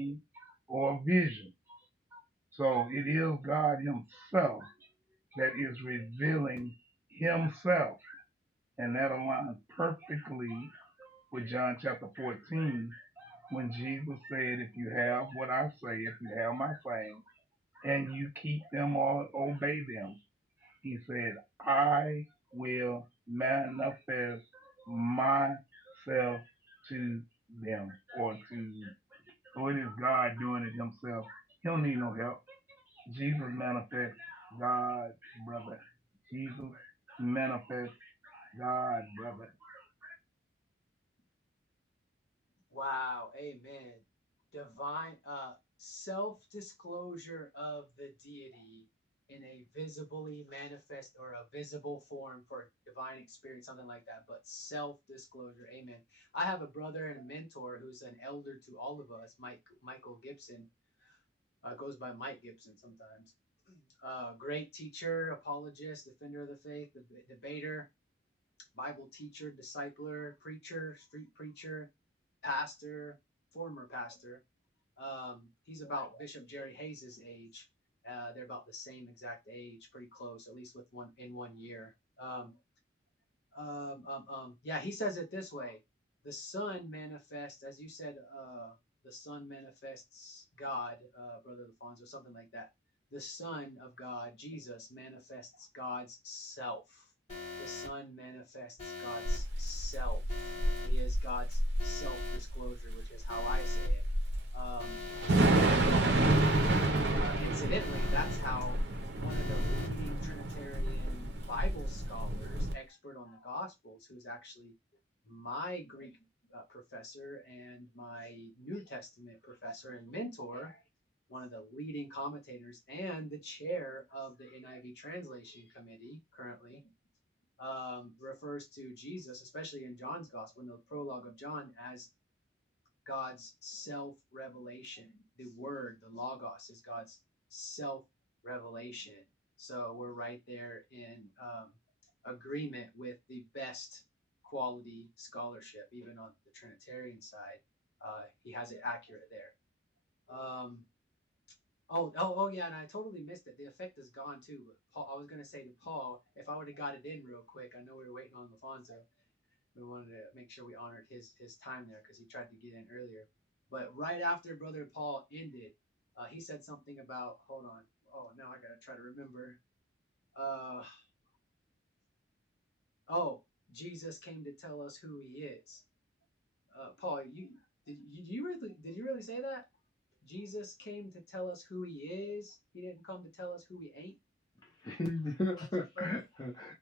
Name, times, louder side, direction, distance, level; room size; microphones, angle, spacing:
voice 1, 0.0-1.8 2.1-2.2 2.5-4.7 5.3-6.7 7.1-8.2 8.8-17.2 17.8-20.2 20.8-22.2 22.5-26.4 26.8-27.2 27.5-28.9 29.5-32.6 33.1-35.9 36.3-40.1, right 2 dB, 10° right, 0.3 m, -34 dB
voice 2, 42.7-44.0 44.5-48.9 49.3-52.7 52.9-60.7 61.0-61.2 61.6-63.2 63.7-67.9 68.7-71.9 72.4-73.2 73.5-74.4 75.0-77.6 78.0-82.6 83.5-85.8 86.2-88.8 89.0-92.7 93.1-97.1 97.6-100.5 100.8-104.1 104.5-105.2 105.5-108.8 109.2-114.7 115.3-116.2 116.5-120.8 121.3-126.8 127.6-132.1 133.1-137.2 137.5-138.0 138.4-139.2 139.6-141.7 142.2-144.0 144.4-147.6 148.0-149.5 150.3-150.8 151.9-159.0 159.7-163.2 163.7-165.7 166.2-169.5 170.3-171.0 173.1-173.4 173.7-175.8 176.7-177.6 177.9-179.7 180.2-184.2 186.0-186.1, equal, 60° left, 0.6 m, -42 dB
Alarm, 97.3-97.9 98.8-99.4 100.3-100.9 101.8-102.4 103.3-103.9 104.8-105.4 106.3-106.9 107.8-108.4 109.3-109.9, left 4 dB, 35° left, 1.2 m, -42 dB
Thunder / Rain, 99.2-112.7, right 1 dB, 60° right, 0.6 m, -30 dB
voice 3, 184.8-186.8, left 1 dB, 20° left, 0.7 m, -36 dB
2.3 x 2.2 x 2.9 m
head